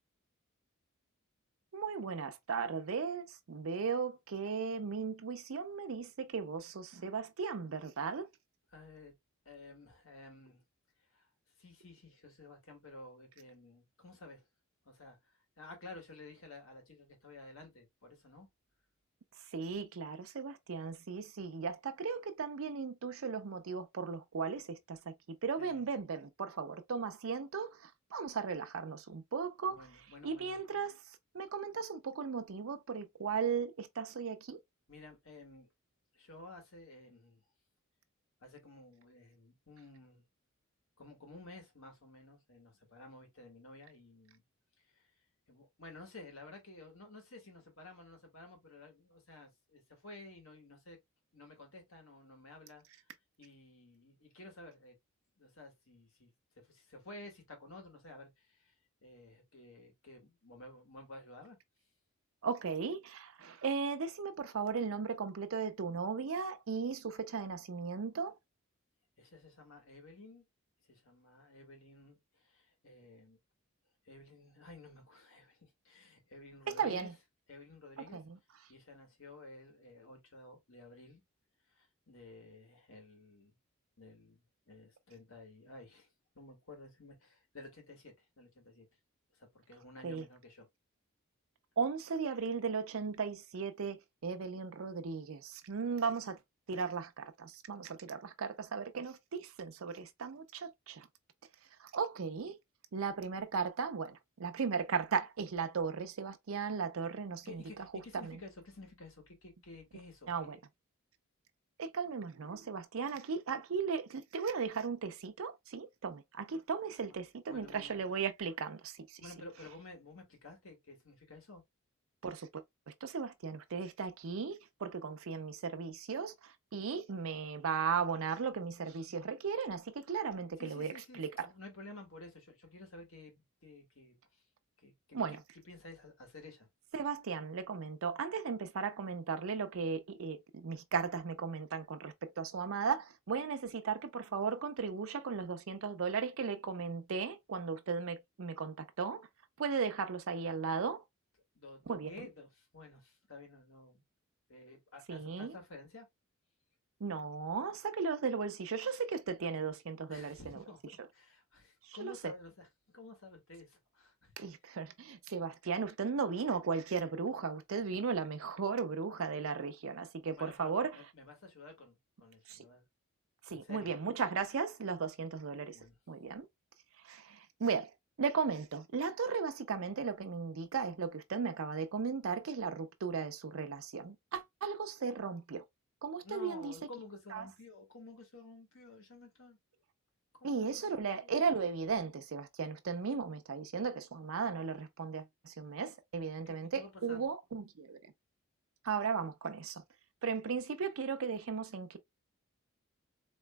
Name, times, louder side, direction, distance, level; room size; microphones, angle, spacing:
voice 1, 1.7-8.3 19.5-29.8 30.2-30.9 31.3-34.6 62.4-68.3 76.8-77.1 78.1-78.4 90.0-90.2 91.8-96.4 96.7-101.1 101.8-102.6 102.9-107.6 108.1-108.4 110.3-110.6 111.8-119.2 122.2-130.9 131.2-131.5 135.1-135.4 136.9-149.2 149.6-151.0 151.9-152.3 155.1-155.6 157.0-160.6 161.8-162.1 164.4-171.0 172.5-172.6 173.4-175.8 176.1-176.5 177.0-177.9 178.2-185.6 186.0-186.7 187.3-187.5 190.4-198.0 198.8-199.8 200.2-202.0, right 5 dB, 70° right, 0.5 m, -36 dB
voice 2, 8.7-9.1 9.4-10.6 11.1-11.3 11.6-14.4 14.8-15.2 15.6-18.5 25.6-25.8 29.6-30.6 34.9-35.7 36.1-37.4 38.4-40.2 41.0-44.4 45.0-45.1 45.5-51.0 51.3-52.8 53.4-55.0 55.4-58.7 59.0-61.6 69.2-70.4 70.9-73.4 74.0-77.1 77.5-78.2 78.7-81.2 81.8-83.5 84.0-86.1 86.3-88.9 89.3-90.7 107.4-110.6 117.1-118.0 119.2-121.6 130.6-134.4 134.8-135.4 135.6-136.7 151.5-154.0 154.5-156.1 160.1-164.3 170.4-172.8 173.5-173.9 175.7-175.9 186.2-189.6 190.4-191.3 196.4-197.3, left 2 dB, 65° left, 1.6 m, -53 dB
4.2 x 3.0 x 2.2 m
head